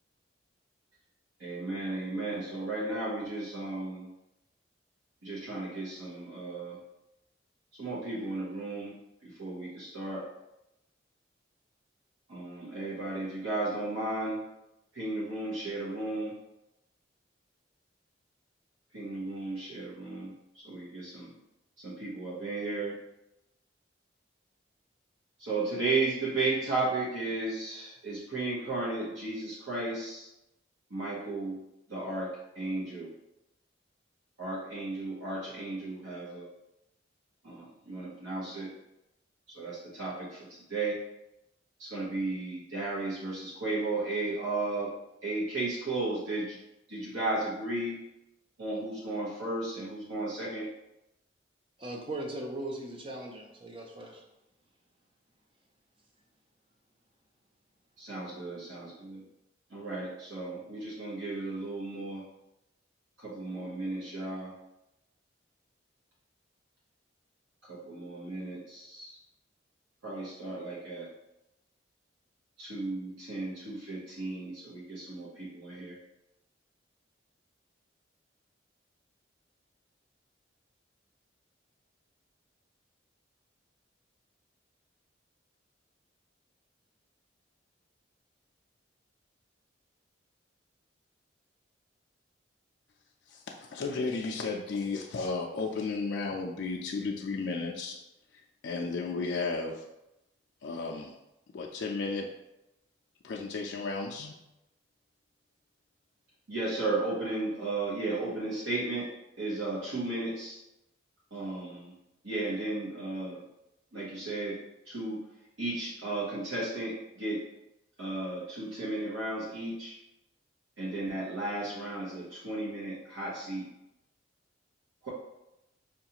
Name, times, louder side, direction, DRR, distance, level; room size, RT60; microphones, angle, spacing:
voice 1, 1.4-4.1 5.2-6.8 7.8-10.3 12.3-14.4 14.9-16.3 18.9-21.3 21.8-23.0 25.4-30.3 30.9-31.6 31.9-33.1 34.4-36.4 37.4-38.7 39.5-41.0 41.8-44.9 45.2-46.6 46.9-48.0 48.6-50.7 58.0-59.2 59.7-62.2 63.2-64.5 67.6-69.2 70.0-71.1 72.6-76.0 106.5-109.1 109.4-110.6 111.3-111.9 112.2-113.4 113.9-114.6 114.9-115.2 115.6-117.4 118.0-120.0 120.8-123.7 125.0-125.1, right 2 dB, 80° right, -7 dB, 0.9 m, -34 dB
voice 2, 51.8-54.2, right 1 dB, 25° right, 1 dB, 0.5 m, -39 dB
voice 3, 93.3-98.0 98.6-99.8 100.6-101.1 101.5-102.3 103.2-104.3, left 4 dB, 65° left, 0 dB, 0.3 m, -33 dB
5.0 x 2.3 x 2.8 m, 0.90 s
head